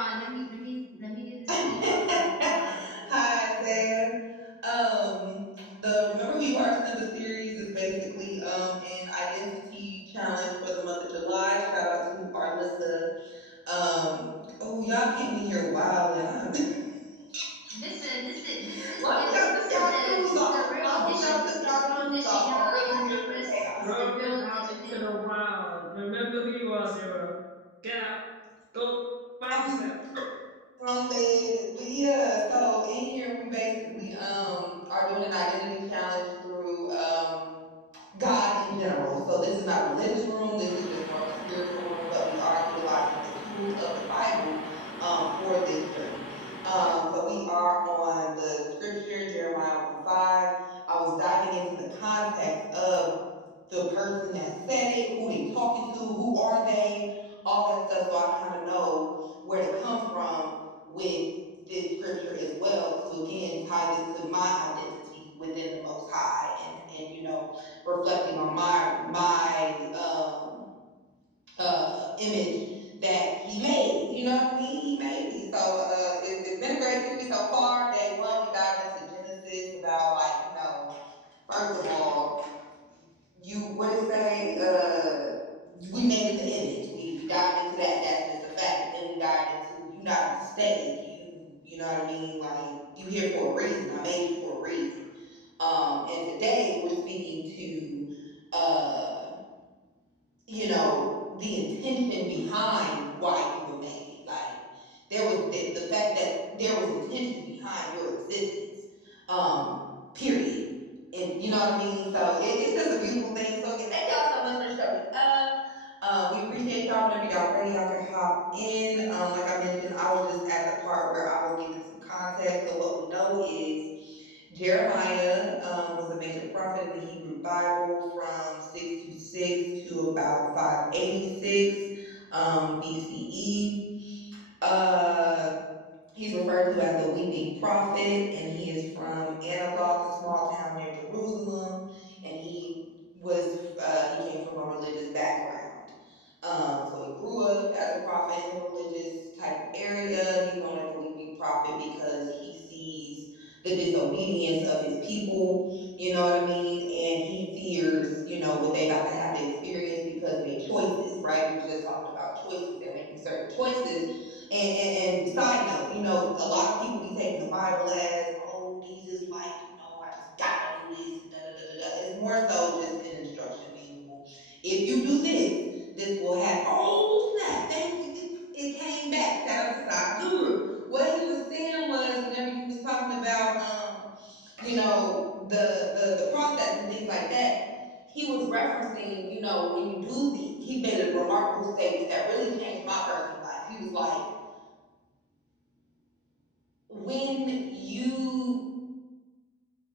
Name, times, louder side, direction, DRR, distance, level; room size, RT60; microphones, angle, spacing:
voice 1, 0.0-2.8 17.7-23.5 23.8-25.1 33.9-34.0, equal, 10° left, -10 dB, 1.1 m, -35 dB
voice 2, 1.5-4.1 4.6-5.4 5.8-16.9 17.3-17.7 18.7-23.2 23.5-23.9 29.5-29.7 30.8-37.5 38.1-40.8 41.1-50.5 50.9-53.1 53.7-57.1 57.4-59.0 59.4-60.5 60.9-61.2 61.7-70.6 71.6-81.0 81.5-82.5 83.4-85.3 85.7-95.0 95.6-98.0 98.5-99.3 100.5-104.5 105.1-108.6 109.3-109.7 110.1-110.6 111.1-134.3 134.6-135.5 136.1-142.7 143.1-145.8 146.4-153.1 153.4-169.5 169.8-170.1 170.4-175.5 175.9-178.2 178.5-180.6 180.9-187.6 188.1-194.2 196.9-198.5, equal, 70° right, -6 dB, 1.0 m, -29 dB
voice 3, 23.8-27.4 27.8-28.2 28.7-29.1 29.4-30.3, equal, 55° right, -6 dB, 0.6 m, -32 dB
sound 1, 40.6-46.9, equal, 40° left, 0.5 m, -39 dB
3.5 x 2.3 x 2.4 m, 1.3 s
head